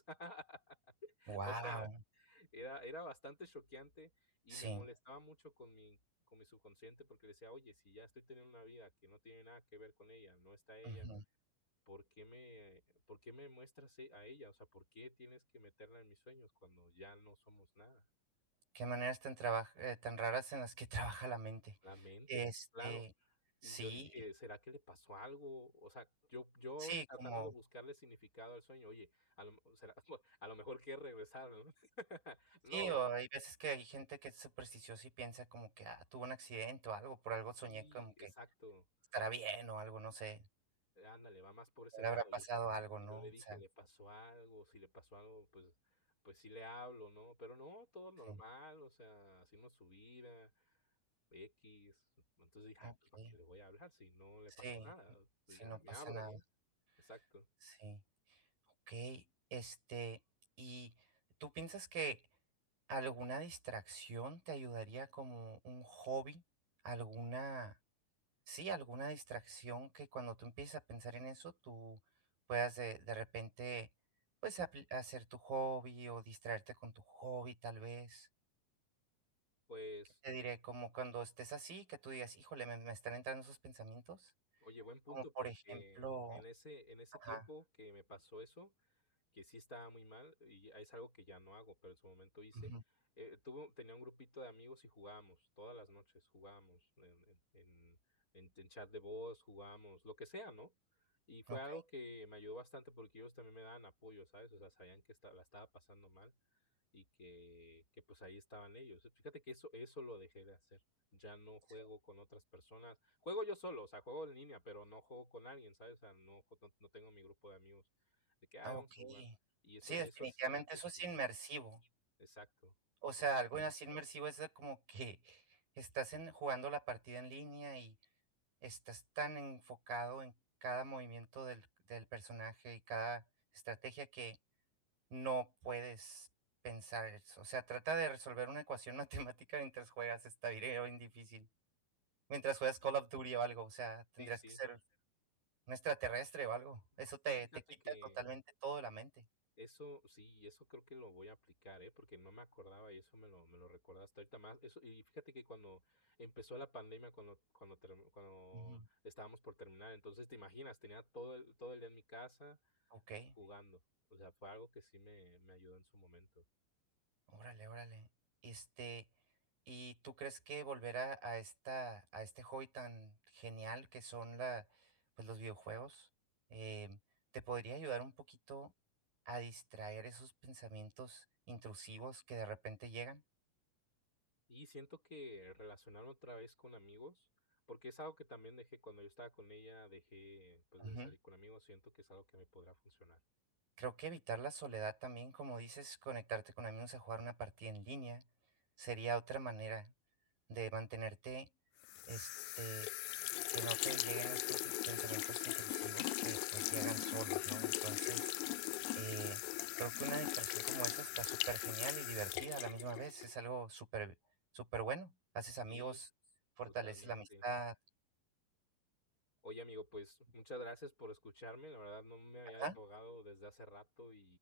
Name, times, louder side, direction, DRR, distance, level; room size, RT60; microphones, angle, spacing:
voice 1, 0.0-1.9 2.2-4.1 4.4-6.0 6.3-11.1 11.9-12.8 13.1-18.0 21.8-22.3 22.7-23.1 23.6-33.0 37.7-38.9 41.0-42.4 43.1-45.7 46.2-50.5 51.3-52.0 52.4-53.0 53.3-56.4 57.0-57.5 79.7-80.2 84.6-86.1 86.3-88.7 89.3-92.7 93.2-98.0 98.3-100.7 101.3-106.3 106.9-107.8 108.1-110.8 111.1-117.8 118.5-119.3 119.6-120.6 121.0-121.1 122.2-122.7 123.2-123.3 142.8-143.0 144.2-144.6 147.3-147.6 147.8-148.2 149.6-162.6 163.4-163.8 164.1-166.4 184.5-187.3 187.7-193.2 215.7-216.0 216.7-217.4 219.4-224.4, left 1 dB, 25° left, 7.1 m, -52 dB
voice 2, 1.3-1.9 4.5-4.9 10.8-11.2 18.8-21.7 22.3-23.1 23.6-24.1 26.8-27.5 32.7-38.3 39.1-40.4 41.9-43.6 48.3-48.4 52.8-53.3 54.6-54.9 55.5-56.4 57.6-58.0 58.3-58.4 58.9-59.2 59.5-60.2 60.6-60.9 61.4-62.2 62.9-66.4 66.8-67.8 68.5-72.0 72.5-73.9 74.4-78.3 80.2-84.3 85.1-86.4 87.2-87.4 92.5-92.8 101.5-101.6 118.6-119.4 119.8-121.8 123.0-125.4 125.8-127.9 128.6-130.3 130.6-133.2 133.7-134.4 135.1-136.3 136.6-141.5 142.3-144.8 145.7-147.5 148.2-149.1 158.5-158.9 162.9-163.3 167.3-168.1 168.4-169.0 169.7-174.6 175.2-176.1 176.5-177.0 177.3-178.7 179.3-183.2 190.8-191.1 193.8-198.2 198.8-199.9 200.5-201.5 202.1-202.3 202.6-202.9 203.5-208.6 209.0-209.4 209.8-214.2 214.5-216.1 216.6-217.7 222.6-222.8, right 5 dB, 80° right, 9.6 m, -43 dB
sound 1, 201.9-213.3, left 19 dB, 85° left, 1.7 m, -40 dB
open air
omnidirectional pair, 4.0 m